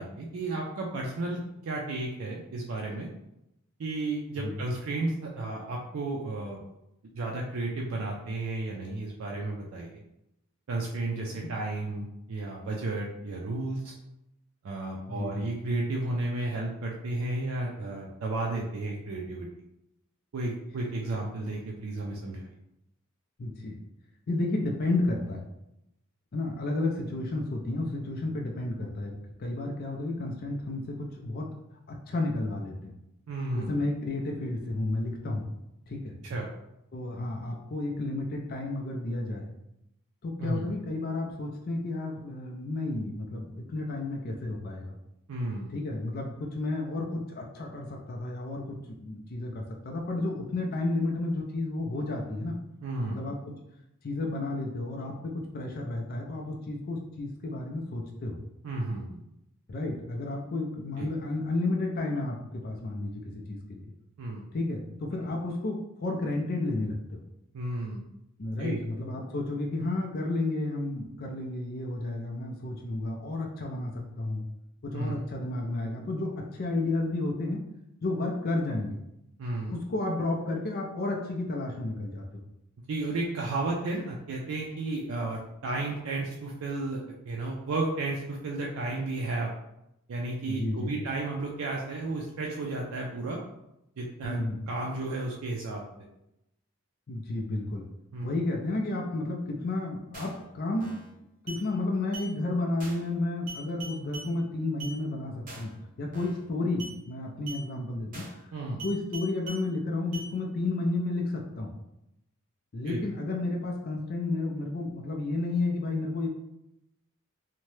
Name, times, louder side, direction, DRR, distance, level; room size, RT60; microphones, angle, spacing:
voice 1, 0.0-1.4 1.6-3.1 3.8-6.6 7.1-10.0 10.7-13.9 14.6-19.5 20.3-22.5 33.3-33.7 36.2-36.5 40.4-40.7 45.3-45.7 52.8-53.2 58.6-59.2 61.0-61.1 64.2-64.4 67.5-68.0 68.6-68.8 74.9-75.2 79.4-79.8 82.9-89.5 90.1-93.4 94.0-94.4 94.7-95.8 98.1-98.3 108.5-108.8 112.9-113.0, right 2 dB, 85° right, -1 dB, 0.4 m, -33 dB
voice 2, 15.1-15.4 23.4-23.8 24.3-25.5 26.3-29.1 29.4-31.5 31.9-32.9 33.5-35.5 35.9-36.2 36.9-39.5 40.2-44.9 45.7-52.6 53.1-53.5 54.0-58.4 59.7-63.9 64.5-67.2 68.4-74.4 74.8-77.6 78.0-79.0 79.6-82.4 90.5-90.9 94.2-94.6 97.1-97.8 98.2-100.9 101.4-105.7 106.0-108.3 108.8-111.7 112.7-116.3, left 2 dB, 45° left, 1 dB, 0.4 m, -32 dB
sound 1, 100.1-100.4 100.8-101.1 101.5-101.6 102.1-102.3 102.8-103.1 103.5-104.3 104.8-105.0 105.5-105.8 106.1-106.4 106.8-107.0 107.5-107.6 108.1-108.4 108.8-109.6 110.1-110.3, right 2 dB, 40° right, 0.8 m, -42 dB
2.8 x 2.1 x 3.1 m, 0.85 s
head